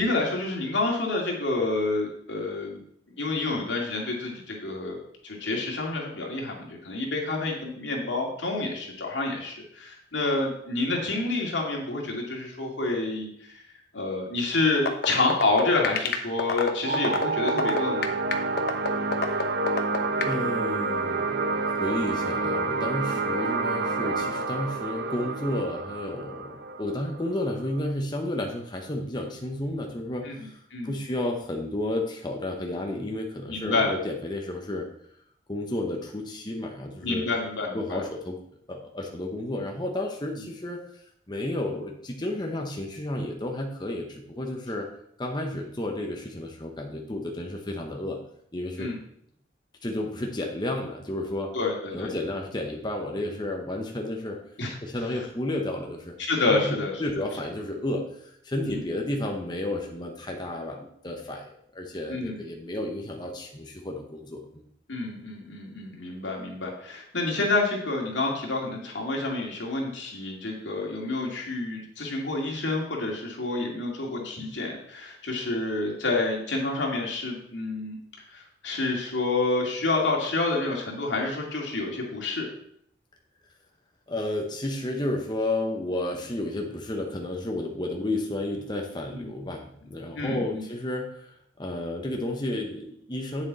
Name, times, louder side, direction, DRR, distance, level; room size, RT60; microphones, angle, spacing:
voice 1, 0.0-2.8 3.1-5.0 5.2-13.6 13.9-18.1 23.1-23.2 30.2-31.0 33.5-33.9 37.0-38.0 48.8-48.9 51.5-52.1 54.6-54.8 56.2-57.0 58.6-58.8 62.1-62.4 64.9-78.0 78.3-82.5 89.1-89.3 90.2-90.6, left 3 dB, 80° left, -1 dB, 2.3 m, -28 dB
sound 1, 14.8-20.3, left 4 dB, 60° left, 1.0 m, -26 dB
sound 2, 16.8-27.9, right 3 dB, 60° right, 0.7 m, -29 dB
voice 2, 20.2-34.9 35.5-37.2 37.7-38.4 38.7-40.8 41.3-44.9 45.2-48.2 48.5-48.9 49.8-51.6 51.9-54.4 54.8-56.2 56.5-64.6 84.1-93.5, left 1 dB, 25° left, 1 dB, 1.0 m, -32 dB
8.8 x 7.2 x 4.1 m, 0.68 s
head